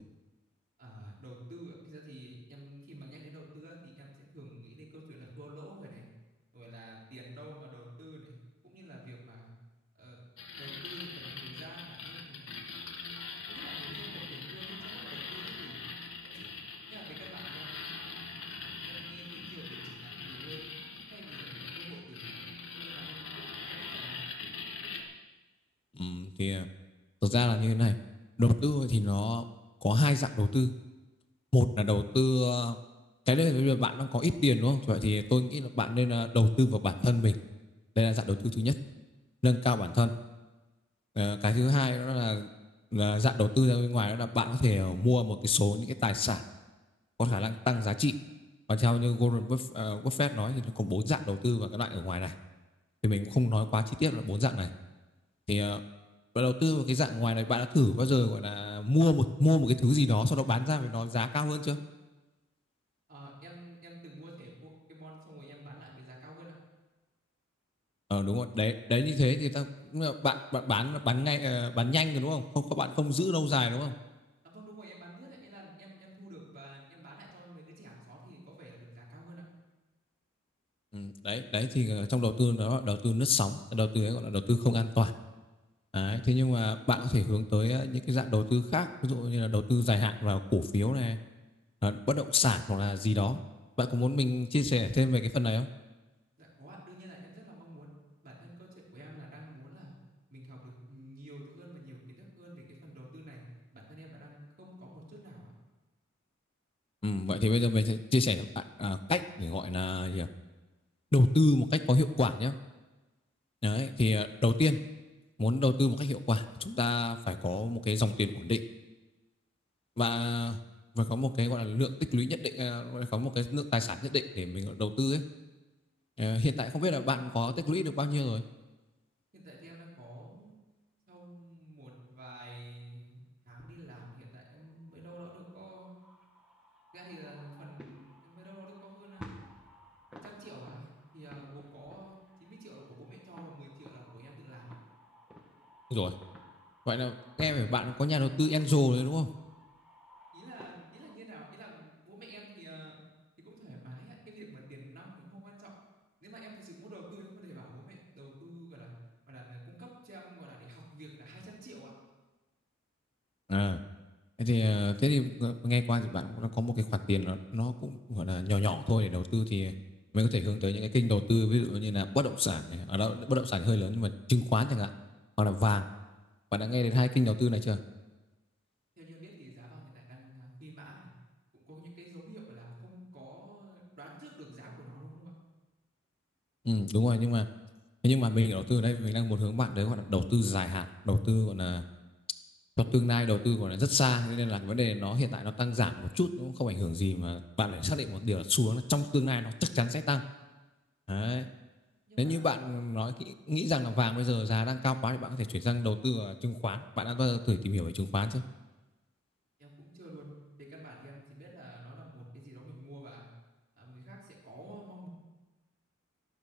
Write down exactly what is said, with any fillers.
À, đầu tư ạ. Thực ra thì em khi mà nhắc đến đầu tư á, thì em sẽ thường nghĩ đến câu chuyện là thua lỗ rồi này, rồi là tiền đâu mà đầu tư này, cũng như là việc mà ờ, đầu tư cần thời gian là như cũng như là mình nên cần tiền lương chứ không phải đầu tư thì như là về các bạn em em nghe những nhiều điều chỉnh lại nhiều hơn thay vì là những cơ hội từ nhưng mà em cũng không biết Ừm, thì à, thực ra là như thế này, đầu tư thì nó có hai dạng đầu tư. Một là đầu tư ờ, cái đấy là bây giờ bạn đang có ít tiền đúng không? Vậy thì tôi nghĩ là bạn nên ờ, đầu tư vào bản thân mình. Đây là dạng đầu tư thứ nhất, nâng cao bản thân. Ờ, cái thứ hai đó là, là dạng đầu tư ra bên ngoài, đó là bạn có thể ờ, mua một cái số những cái tài sản có khả năng tăng giá trị. Và theo như Warren Buff- ờ, Buffett nói thì nó có bốn dạng đầu tư vào cái loại ở ngoài này. Thì mình cũng không nói quá chi tiết là bốn dạng này. Thì ờ, và đầu tư vào cái dạng ngoài này, bạn đã thử bao giờ gọi là mua một mua một cái thứ gì đó sau đó bán ra với nó giá cao hơn chưa? Ờ, em em từng mua thẻ Pokemon xong rồi em bán lại với giá cao hơn ạ. Ờ đúng rồi, đấy đấy như thế thì ta bạn bạn bán bán ngay ờ, bán nhanh rồi đúng không? Không, các bạn không giữ lâu dài đúng không? À vâng đúng rồi, em bán tiếp ạ. Nghĩa là em em thu được và em bán lại cho mấy đứa trẻ hàng xóm thì có vẻ là được giá cao hơn ạ. Ừ, đấy đấy thì ờ, trong đầu tư đó là đầu tư lướt sóng, đầu tư ấy gọi là đầu tư không an toàn. Đấy, thế nhưng mà bạn có thể hướng tới ờ, những cái dạng đầu tư khác, ví dụ như là đầu tư dài hạn vào cổ phiếu này, ờ, bất động sản hoặc là gì đó. Bạn có muốn mình chia sẻ thêm về cái phần này không? Dạ có ạ, đương nhiên là em rất là mong muốn. Bản thân câu chuyện của em là đang muốn là mình học được nhiều hơn và nhiều kiến thức hơn về cái phần đầu tư này. Bản thân em là đang không có một chút nào ạ. Ừ, vậy thì bây giờ mình sẽ chia sẻ cho bạn à, cách để gọi là gì ạ? Đầu tư một cách có hiệu quả nhé. Đấy, thì ờ, đầu tiên muốn đầu tư một cách hiệu quả, chúng ta phải có một cái dòng tiền ổn định và phải có một cái gọi là lượng tích lũy nhất định, ờ, phải có một cái lượng tài sản nhất định để mình đầu tư ấy. Ờ, hiện tại không biết là bạn có tích lũy được bao nhiêu rồi? Hiện tại thì em đang có, sau một vài tháng đi làm thì hiện tại em mới đâu đó được có, ra thì là phần em mới đâu đó được có hơn à, một trăm triệu ạ. Thì à, gồm có chín mươi triệu là của bố mẹ cho và mười triệu là của em tự làm ạ. Rồi, vậy là nghe về bạn có nhà đầu tư Angel rồi đúng không? ý là ý là như nào, ý là bố mẹ em thì ờ, thì cũng thoải mái ạ, cái việc mà tiền nong thì cũng không quan trọng. Nếu mà em thực sự muốn đầu tư em có thể bảo bố mẹ đầu tư, gọi là gọi là, là cung cấp cho em gọi là để học việc là hai trăm triệu ạ. À, thế thì ờ, thế thì ờ, nghe qua thì bạn cũng đã có một cái khoản tiền nó, nó cũng gọi là nhỏ nhỏ thôi để đầu tư, thì mình có thể hướng tới những cái kênh đầu tư ví dụ như là bất động sản này, ở đâu bất động sản hơi lớn nhưng mà chứng khoán chẳng hạn, hoặc là vàng. Bạn đã nghe đến hai kênh đầu tư này chưa? Theo như em biết thì giá vàng hiện tại đang à, phi mã này, cũng có những cái dấu hiệu là không có đoán trước được giá của nó đúng không ạ? Ừ, đúng rồi, nhưng mà nhưng mà mình đầu tư ở đây mình đang muốn hướng bạn đấy gọi là đầu tư dài hạn, đầu tư gọi là cho tương lai, đầu tư gọi là rất xa, nên là vấn đề nó hiện tại nó tăng giảm một chút cũng không ảnh hưởng gì, mà bạn phải xác định một điều là xu hướng là trong tương lai nó chắc chắn sẽ tăng. Đấy. Nhưng Nếu như mà bạn nói nghĩ rằng là vàng bây giờ giá đang cao quá thì bạn có thể chuyển sang đầu tư vào chứng khoán. Bạn đã bao giờ thử tìm hiểu về chứng khoán chưa? em cũng chưa luôn. Về căn bản thì em chỉ biết là nó là một cái gì đó mình mua và à, người khác sẽ có mong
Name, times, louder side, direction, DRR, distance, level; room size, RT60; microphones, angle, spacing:
voice 1, 0.8-6.1 6.5-8.4 8.6-9.5 9.9-10.2 10.6-12.5 13.5-15.8 16.2-16.5 16.9-18.3 18.8-20.7 21.1-22.4 22.8-24.2 63.1-66.6 74.4-79.4 96.4-97.9 98.2-99.9 100.3-103.4 103.7-105.5 129.3-130.5 131.1-135.9 136.9-139.3 140.2-142.1 142.4-144.8 150.3-153.0 153.4-155.7 156.2-158.9 159.3-161.9 179.0-181.1 181.5-185.3 202.1-202.7 209.6-210.3 210.6-213.3 213.8-215.1, right 1 dB, 45° right, -3 dB, 4.1 m, -49 dB
sound 1, 10.4-25.0, left 4 dB, 75° left, 1.9 m, -43 dB
voice 2, 25.9-26.7 27.2-28.0 28.4-29.4 29.8-30.7 31.5-32.8 33.3-37.4 38.0-38.7 39.4-40.1 41.2-42.5 42.9-46.4 47.2-48.1 48.7-52.3 53.0-54.7 55.5-55.8 56.3-61.8 68.1-73.9 80.9-85.1 85.9-91.2 91.8-93.4 93.8-95.7 107.0-110.3 111.1-112.6 113.6-114.8 115.4-118.6 120.0-120.6 120.9-125.2 126.2-128.4 145.9-146.1 146.9-149.3 163.5-163.8 164.4-169.7 170.1-174.9 175.4-175.9 176.5-177.8 186.6-187.5 188.0-191.8 192.8-200.2 201.1-201.5 202.2-208.4, left 2 dB, 30° left, 12 dB, 0.7 m, -28 dB
sound 2, 133.6-151.2, equal, 5° right, 1.9 m, -54 dB
13.0 x 12.0 x 6.4 m, 1.1 s
head